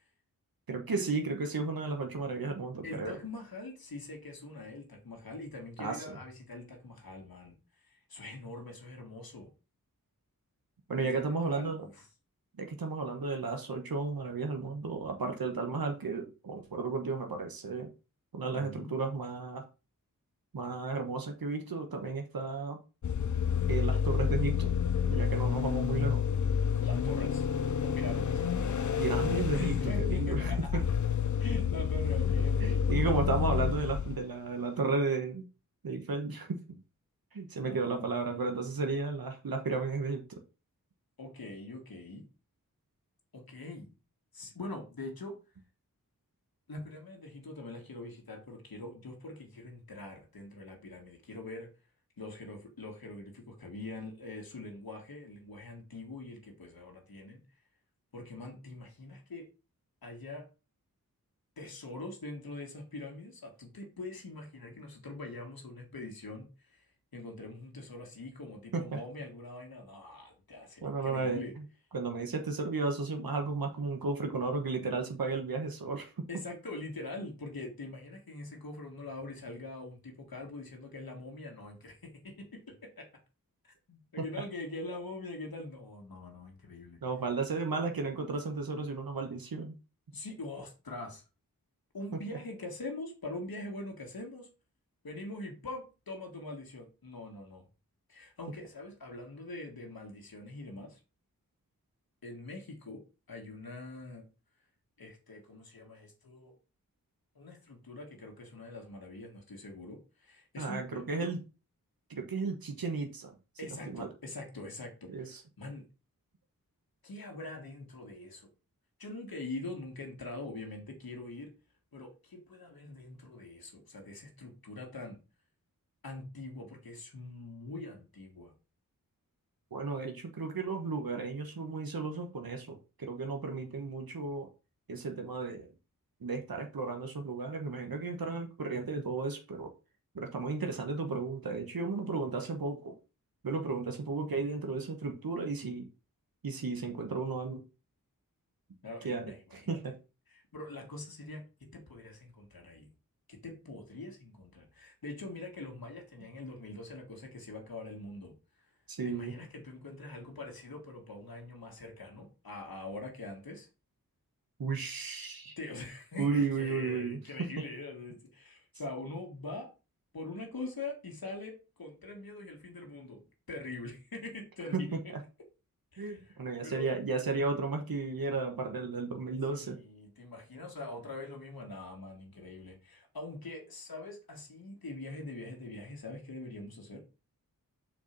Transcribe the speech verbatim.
Creo que sí, creo que sí es una de las ocho maravillas del mundo, El Taj creo. Mahal, sí sé que es una, ¿eh? El Taj Mahal. Y también quiero Ah, ir a, a sí. visitar el Taj Mahal, man. Eso es enorme, eso es hermoso. Bueno, ya El que Taj estamos Mahal, hablando, uff. ya que estamos hablando de las ocho maravillas del mundo, aparte del Taj Mahal, que concuerdo contigo, me parece una de las estructuras más, más hermosas que he visto, también está eh, las torres de Egipto, ya que no nos vamos muy lejos. Las torres, las pirámides. Pirámides de Egipto, qué bello. No, no, no, ok, Y como estábamos hablando de la, de la, de la torre de, de Eiffel, se me quedó la ok. palabra, pero entonces serían las, las pirámides de Egipto. Ok, ok, ok. S- Bueno, de hecho, las pirámides de Egipto también las quiero visitar, pero quiero, yo porque quiero entrar dentro de la pirámide, quiero ver los, jerof- los jeroglíficos que habían, eh, su lenguaje, el lenguaje antiguo y el que pues ahora tienen. Porque, man, ¿te imaginas que haya tesoros dentro de esas pirámides? O sea, ¿tú te puedes imaginar que nosotros vayamos a una expedición y encontremos un tesoro así como tipo momia, alguna vaina? No, ya sería Bueno, no, no, eh, increíble. cuando me dices tesoro, yo asocio más algo más como un cofre con oro que literal se paga el viaje solo. Exacto, literal, porque te imaginas que en ese cofre uno lo abre y salga un tipo calvo diciendo que es la momia, no, increíble. Que no, que, que es la momia, ¿qué tal? No, no, no, increíble. No, maldad se de malas que no encontrase un tesoro sino una maldición. Sí, ostras, un viaje que hacemos, para un viaje bueno que hacemos, venimos y ¡pop! Toma tu maldición. No, no, no. Aunque, ¿sabes? Hablando de, de maldiciones y demás, en México hay una, este, ¿cómo se llama esto? Una estructura que creo que es una de las maravillas, no estoy seguro. Es Ah, un, creo que un- es un- el, creo que es el Chichen Itza, si no estoy exacto, mal. exacto, exacto. Es, Man, ¿qué habrá dentro de eso? Yo nunca he ido, nunca he entrado, obviamente quiero ir, pero ¿qué puede haber dentro de eso? O sea, de esa estructura tan antigua, porque es muy antigua. bueno, de hecho, creo que los lugareños son muy celosos con eso. Creo que no permiten mucho ese tema de, de estar explorando esos lugares. Me imagino que estarán al corriente de todo eso, pero, pero está muy interesante tu pregunta. De hecho, yo me lo pregunté hace poco. Me lo pregunté hace poco qué hay dentro de esa estructura y si, y si se encuentra uno algo, Claro, ¿qué hay? imagínate. Pero la cosa sería, ¿qué te podrías encontrar ahí? ¿Qué te podrías encontrar? De hecho, mira que los mayas tenían en el dos mil doce la cosa de que se iba a acabar el mundo. ¿Te Sí, imaginas que tú encuentres algo parecido, pero para un año más cercano a ahora que antes? uy, Te- o sea, uy, uy, uy, que uy. increíble. ¿Eh? O sea, uno va por una cosa y sale con tres miedos y el fin del mundo. Terrible, terrible. Bueno, ya sería, Pero ya sería otro más que viviera aparte del, del dos mil doce. sí, ¿te imaginas? O sea, otra vez lo mismo. Nada, man, increíble. Aunque, ¿sabes? Así de viajes, de viajes, de viajes, ¿sabes qué deberíamos hacer?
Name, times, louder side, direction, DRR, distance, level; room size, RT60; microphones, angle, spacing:
voice 1, 0.7-3.2 5.8-6.2 10.9-11.8 12.6-17.9 18.3-19.6 20.5-22.8 23.7-24.7 25.1-26.2 29.0-30.5 32.6-35.4 35.8-36.8 37.3-40.4 68.7-69.0 70.8-71.4 71.9-76.1 87.0-89.7 110.6-111.4 112.1-113.4 113.9-114.1 115.1-115.4 129.7-134.5 134.9-135.7 136.2-139.7 140.1-142.9 143.4-145.9 146.4-147.6 149.0-149.9 158.9-159.3 164.6-165.5 166.2-167.2 174.7-174.8 175.1-175.2 176.0-179.8, right 4 dB, 80° right, 4 dB, 1.2 m, -34 dB
voice 2, 2.8-7.6 7.9-9.5 11.0-12.1 18.5-18.9 26.8-27.5 27.8-28.4 29.5-30.8 31.4-32.8 37.6-38.6 41.2-42.2 43.3-43.9 44.3-45.4 46.7-51.7 52.2-57.4 58.1-59.5 60.0-60.5 61.6-66.8 67.1-71.5 76.3-83.1 83.6-87.0 90.1-91.2 91.9-94.5 95.0-97.7 98.1-101.0 102.2-103.0 103.3-104.3 105.0-106.6 107.4-111.3 113.6-115.8 117.0-118.5 119.0-121.5 121.9-125.2 126.0-128.5 148.8-149.8 150.3-151.4 151.7-152.9 153.3-158.3 159.1-163.7 165.6-169.7 170.1-175.0 175.9-177.0 179.5-187.0, left 2 dB, 80° left, 2 dB, 1.8 m, -43 dB
sound 1, 23.0-34.3, left 7 dB, 55° left, 0.6 m, -29 dB
5.8 x 4.4 x 5.2 m, 0.31 s
wide cardioid pair, 55°, 35 cm